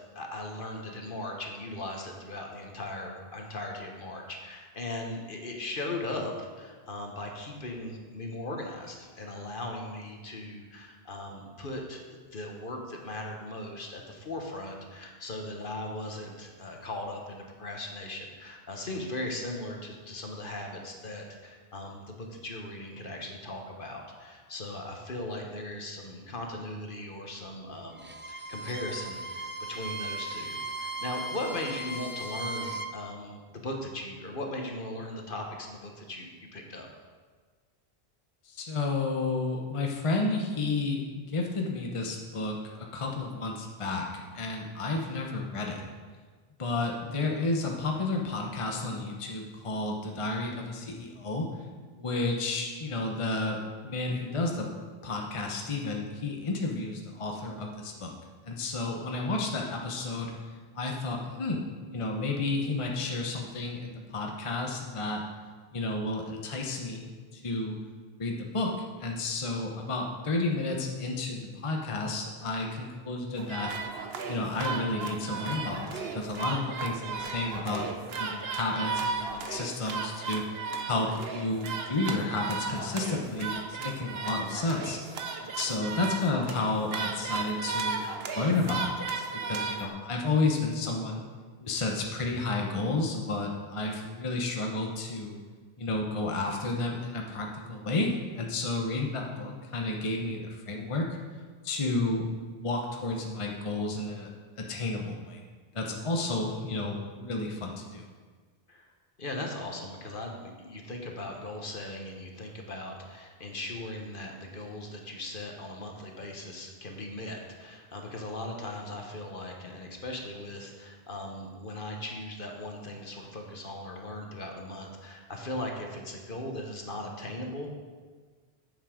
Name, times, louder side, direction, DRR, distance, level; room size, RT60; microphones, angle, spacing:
voice 1, 0.1-12.0 12.3-36.9 108.7-108.9 109.2-127.8, left 1 dB, 55° left, 2 dB, 1.3 m, -38 dB
Bowed string instrument, 27.9-32.9, right 2 dB, 15° right, 0.4 m, -37 dB
voice 2, 38.4-45.8 46.6-51.5 51.9-54.7 55.0-58.1 58.5-60.3 60.7-65.2 65.7-67.1 67.3-67.8 68.2-68.7 69.0-73.7 74.2-91.2 91.6-95.3 95.8-101.1 101.6-102.3 102.6-104.3 104.6-105.4 105.7-108.0, left 3 dB, 35° left, 1 dB, 0.9 m, -31 dB
sound 1, 73.4-89.9, right 4 dB, 75° right, 1.1 m, -35 dB
9.1 x 7.3 x 5.0 m, 1.5 s
omnidirectional pair, 1.0 m